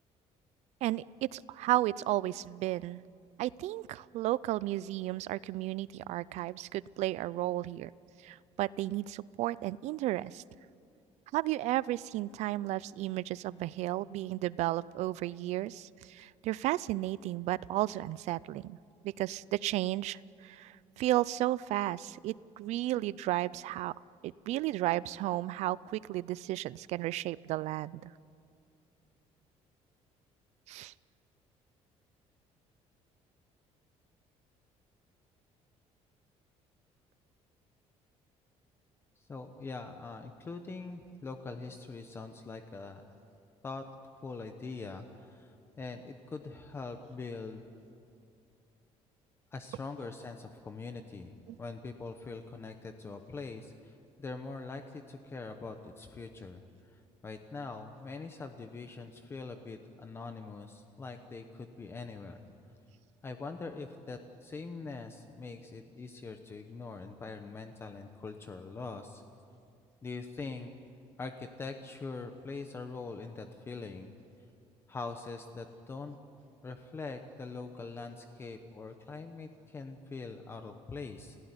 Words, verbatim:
And it's how it's always been. I think local museums or community archives could play a role here, but they need support and interest. Have you ever seen time lapse images of a hill being developed over years? They're fascinating but also unsettling because the change feels so fast. It really drives how it really drives home how quickly decisions can reshape the land. So, yeah, uh, including local history sounds like a thoughtful idea, and it could help build a stronger sense of community. When people feel connected to a place, they're more likely to care about its future. Right now, many subdivisions feel a bit anonymous, like they could be anywhere. I wonder if that sameness makes it easier to ignore environmental and cultural laws. Do you think architecture plays a role in that feeling? Houses that don't reflect the local landscape or climate can feel out of place.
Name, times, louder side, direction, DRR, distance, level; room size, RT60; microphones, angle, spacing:
voice 1, 0.8-3.0 3.4-7.9 8.2-10.4 11.3-18.8 19.0-23.9 24.2-28.1 30.7-30.9 51.5-51.6, right 15 dB, 70° right, 20 dB, 0.5 m, -33 dB
voice 2, 39.2-43.1 43.6-43.8 44.2-47.6 49.5-56.6 56.9-62.4 63.2-69.2 70.0-70.7 71.2-74.1 74.9-76.2 76.6-81.4, left 4 dB, 20° left, 6 dB, 1.0 m, -43 dB
29.5 x 16.0 x 9.8 m, 2.5 s
cardioid pair, 180°, 12 cm